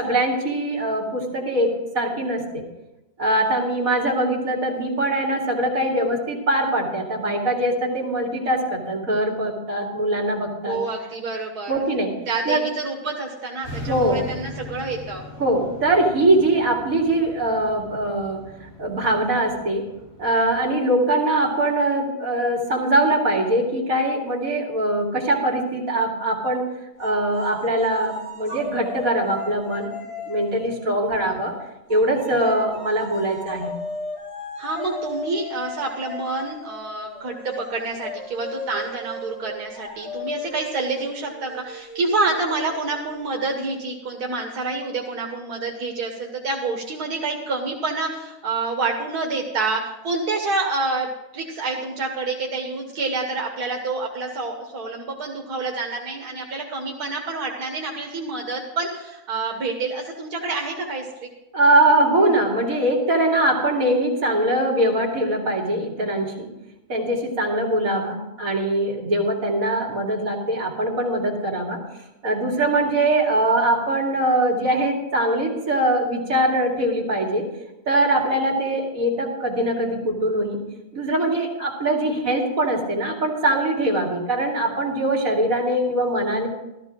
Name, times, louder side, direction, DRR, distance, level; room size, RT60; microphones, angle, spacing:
voice 1, 0.0-2.6 3.2-10.8 11.7-12.1 12.5-12.6 13.9-14.3 15.4-18.4 18.8-19.8 20.2-26.6 27.0-29.9 30.3-31.5 31.9-33.7 61.5-66.5 66.9-71.8 72.2-77.4 77.9-80.6 80.9-86.5, right 1 dB, 65° right, -3 dB, 2.8 m, -22 dB
voice 2, 10.6-11.8 12.3-15.2 31.2-31.4 34.6-61.3, right 3 dB, 90° right, 0 dB, 1.8 m, -28 dB
sound 1, 13.6-20.7, left 2 dB, 70° left, 6.4 m, -39 dB
sound 2, 27.0-30.9 31.9-43.2, left 2 dB, 45° left, 2.5 m, -36 dB
13.5 x 13.5 x 3.7 m, 0.96 s
omnidirectional pair, 1.6 m